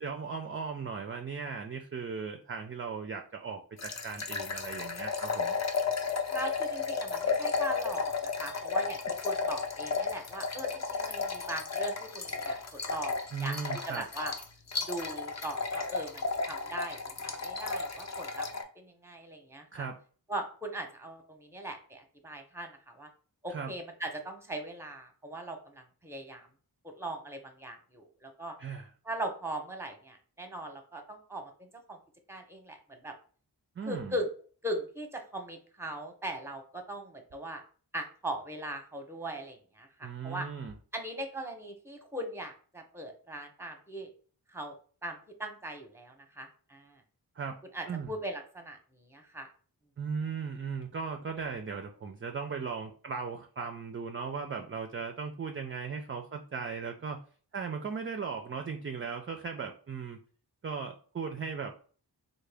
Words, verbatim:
เดี๋ยวอ้อม ๆ หน่อยว่าเนี่ยนี่คือทางที่เราอยากจะออกไปจัดการเองอะไรอย่างเงี้ยครับผมแล้วคือจริงๆอะมันไม่ใช่การหลอกนะคะเพราะว่าอย่างที่คุณบอกเองนี่แหละว่าเออจริงๆมันมีบางเรื่องที่คุณอยากทดลองอือยากมที่จะครับแบบว่าดูก่อนว่าเออมันทำได้หรือมันทำไม่ได้หรือว่าผลลัพธ์มันเป็นยังไงอะไรอย่างเงี้ยค่ะครับก็คุณอาจจะเอาตรงนี้เนี่ยแหละไปอธิบายท่านน่ะค่ะว่าโอเคครับมันอาจจะต้องใช้เวลาเพราะว่าเรากำลังพยายามทดลองอะไรบางอย่างอยู่แล้วก็อาถ้าเราพร้อมเมื่อไหร่เนี่ยแน่นอนเราก็ต้องออกมาเป็นเจ้าของกิจการเองแหละเหมือนแบบคือืมอกึ่งกึ่งที่จะ commit เขาแต่เราก็ต้องเหมือนกับว่าอะขอเวลาเขาด้วยอะไรอย่างเงี้ยค่ะอืเพราะว่ามอันนี้ในกรณีที่คุณอยากจะเปิดร้านตามที่เขาตามที่ตั้งใจอยู่แล้วนะคะอาครับคุณอาจอืม จะพูดเป็นลักษณะนี้อะค่ะอืมอืมอืมก็ก็ได้เดี๋ยวเดี๋ยวผมจะต้องไปลองเกลาคำดูเนาะว่าแบบเราจะต้องพูดยังไงให้เขาเข้าใจแล้วก็ใช่มันก็ไม่ได้หลอกเนาะจริงๆแล้วก็แค่แบบอืมก็พูดให้แบบ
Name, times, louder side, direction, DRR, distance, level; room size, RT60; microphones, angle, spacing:
voice 1, 0.0-5.6 13.3-14.1 19.7-20.0 23.5-23.7 28.6-28.9 33.8-34.2 40.0-40.7 47.4-47.6 47.9-48.2 50.0-57.2 57.5-60.2 60.6-61.7, right 5 dB, 30° right, 5 dB, 0.4 m, -37 dB
sound 1, 3.8-18.6, left 5 dB, 40° left, 0.6 m, -33 dB
voice 2, 6.3-12.6 12.9-13.6 13.8-14.3 14.8-19.9 20.3-23.1 23.4-26.5 26.8-28.6 29.0-32.0 32.3-33.2 33.9-34.3 34.6-37.6 37.9-40.5 40.9-44.1 44.5-44.7 45.0-47.0 47.7-49.5, right 1 dB, 5° right, 4 dB, 0.7 m, -40 dB
3.6 x 2.1 x 3.3 m, 0.42 s
wide cardioid pair, 60°, 42 cm